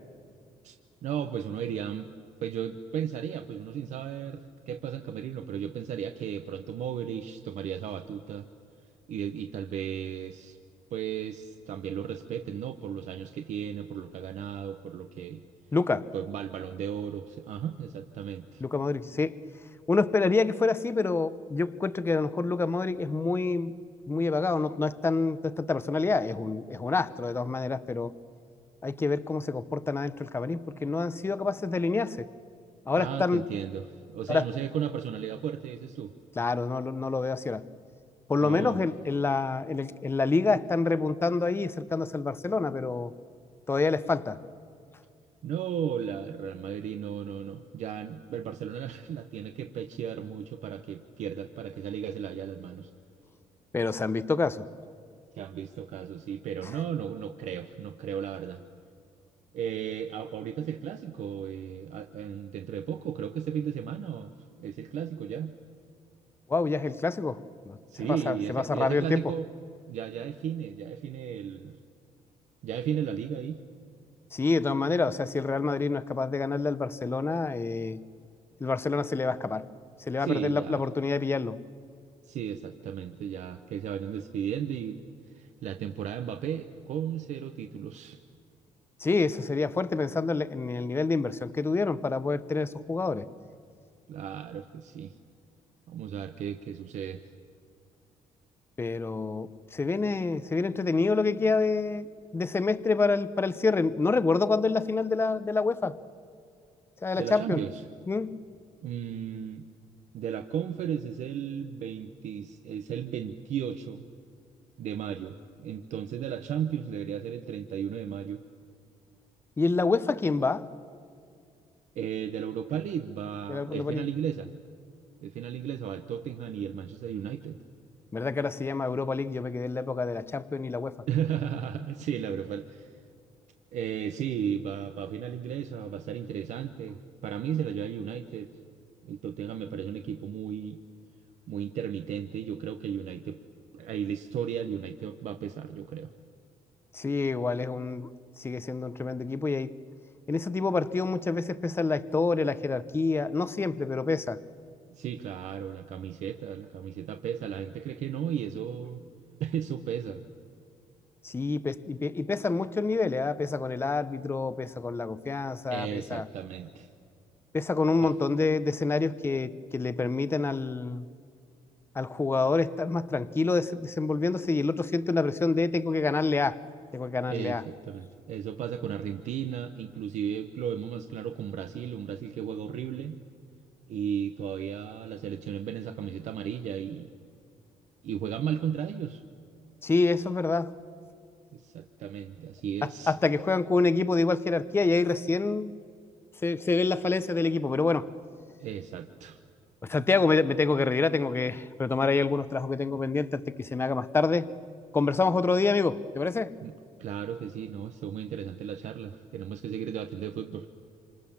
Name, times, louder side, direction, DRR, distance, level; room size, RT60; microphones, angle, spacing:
voice 1, 0.6-2.1 2.4-8.5 9.1-10.6 10.9-15.4 16.1-18.6 32.9-36.1 38.4-38.8 45.4-52.9 55.3-58.6 59.5-64.3 64.6-65.5 67.9-69.5 69.9-71.8 72.6-73.6 80.2-80.8 82.2-85.0 85.3-88.2 94.1-95.2 95.9-97.2 107.2-107.8 108.8-109.7 110.1-114.0 114.8-118.4 121.9-124.5 125.2-127.6 131.1-132.9 133.7-138.5 139.0-140.8 141.5-143.4 143.7-146.1 154.9-159.0 159.4-160.2 165.7-166.9 168.0-168.1 177.3-183.2 183.9-187.1 188.0-189.2 191.5-193.2 198.6-199.4 206.6-206.7 207.0-210.7, right 9 dB, 70° right, 7 dB, 1.0 m, -35 dB
voice 2, 15.7-16.1 18.6-19.3 19.9-23.7 24.1-28.1 28.8-32.3 32.9-33.5 34.3-34.5 36.4-37.7 38.3-43.1 43.7-44.4 53.7-54.7 66.5-69.2 74.3-78.0 78.6-79.7 80.0-81.6 89.0-93.3 98.8-102.1 102.3-106.0 107.0-107.6 108.1-108.4 119.6-120.6 123.5-124.1 128.1-131.0 146.9-148.1 148.4-149.7 150.3-154.4 161.2-166.3 167.5-171.1 171.9-176.6 176.9-177.6 189.8-190.7 192.8-195.7 196.4-198.1 199.8-204.5 204.9-206.5, left 3 dB, 20° left, 15 dB, 0.8 m, -27 dB
27.0 x 26.0 x 7.2 m, 2.4 s
cardioid pair, 130°, 13 cm